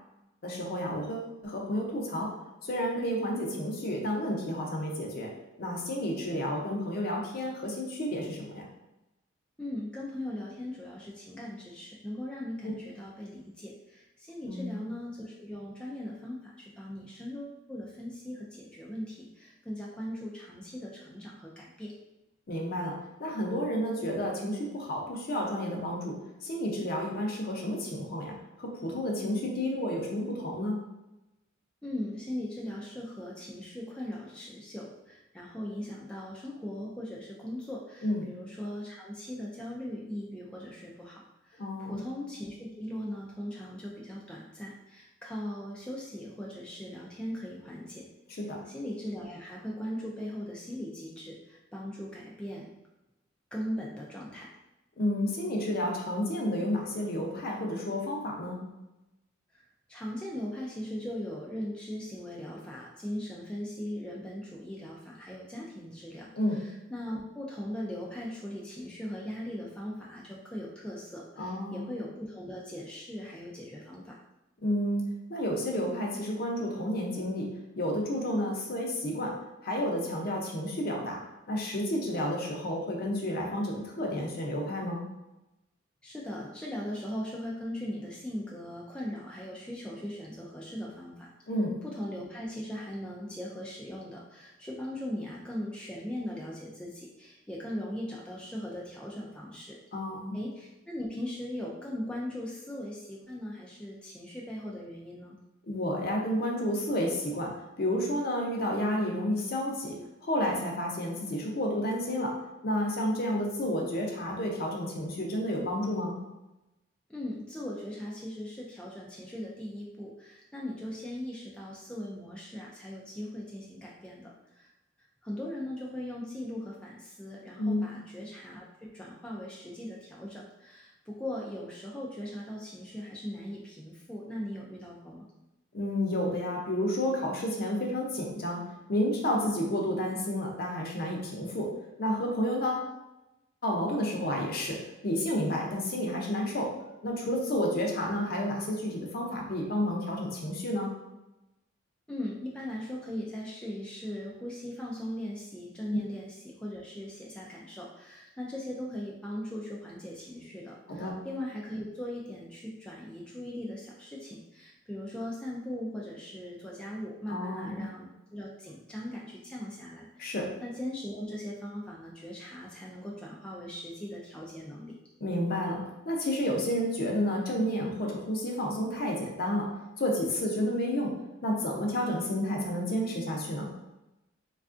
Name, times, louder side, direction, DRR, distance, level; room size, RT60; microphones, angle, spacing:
voice 1, 0.4-2.3 2.6-5.3 5.6-8.7 14.5-14.7 22.5-26.2 26.4-30.8 38.0-38.3 41.6-42.1 48.4-48.6 55.0-58.6 66.3-66.6 71.4-71.9 74.6-75.0 75.3-77.5 77.8-79.3 79.6-81.2 81.5-85.1 91.5-91.8 99.9-100.4 105.7-110.0 110.2-112.3 112.6-116.2 127.6-127.9 135.7-138.6 138.9-141.7 142.0-142.9 143.6-144.8 145.0-146.7 147.0-150.9 160.9-161.2 167.3-167.9 170.2-170.5 175.2-179.7 180.0-181.1 181.4-183.7, left 1 dB, 50° left, 0 dB, 0.6 m, -31 dB
voice 2, 9.6-21.9 31.8-48.1 48.7-52.7 53.5-54.5 59.5-59.6 59.9-74.1 86.0-91.3 91.8-99.8 100.3-105.4 117.1-124.7 125.2-135.3 152.1-175.0, left 1 dB, 5° left, -4 dB, 0.3 m, -39 dB
3.3 x 2.3 x 2.5 m, 0.96 s
head